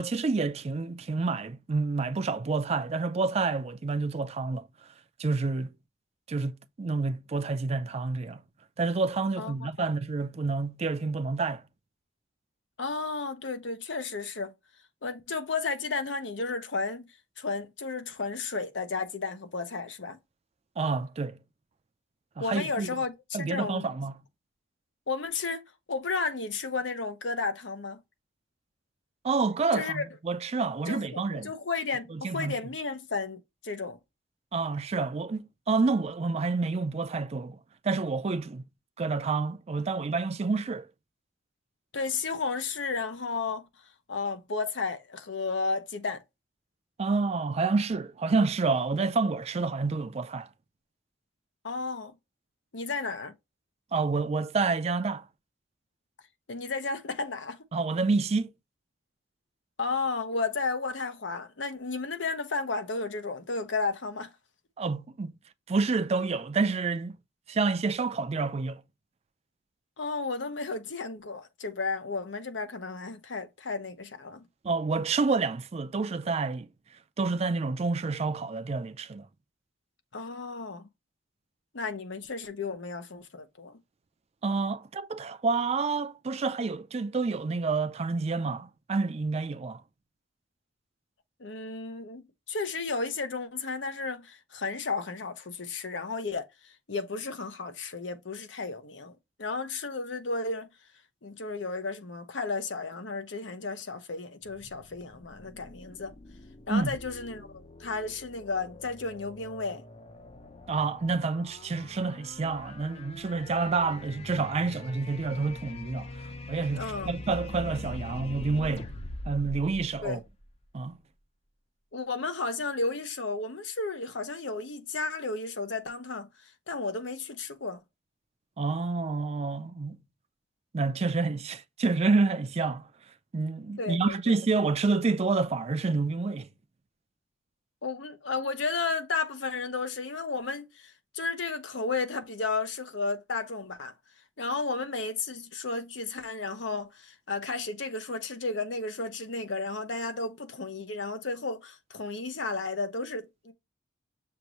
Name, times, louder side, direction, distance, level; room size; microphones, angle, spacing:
voice 1, 0.0-4.9 5.2-5.8 6.3-8.4 8.8-11.6 20.8-21.4 22.4-22.9 23.3-24.2 29.2-31.5 32.1-32.6 34.5-38.6 39.0-40.9 47.0-50.5 53.9-55.3 57.7-58.5 64.8-65.3 65.7-67.2 67.5-68.8 74.6-76.7 77.2-79.3 84.4-89.8 106.7-106.9 110.7-118.9 119.3-120.2 120.7-121.0 128.6-130.0 130.7-132.9 133.3-136.5, right 4 dB, 35° right, 0.4 m, -28 dB
voice 2, 12.8-14.5 15.0-17.1 17.4-20.2 22.4-23.9 25.1-28.0 29.7-30.0 30.9-31.0 31.3-34.0 41.9-43.7 44.1-46.2 51.6-52.1 52.7-53.3 56.5-57.6 59.8-64.3 70.0-74.4 80.1-80.9 81.7-83.8 91.4-100.7 101.2-106.1 106.7-109.8 116.7-117.1 120.0-120.2 121.9-126.3 126.7-127.8 133.8-134.3 137.8-143.9 144.4-153.5, left 4 dB, 85° left, 0.9 m, -33 dB
sound 1, 104.4-120.7, left 1 dB, 35° left, 0.6 m, -43 dB
6.6 x 2.6 x 3.0 m
head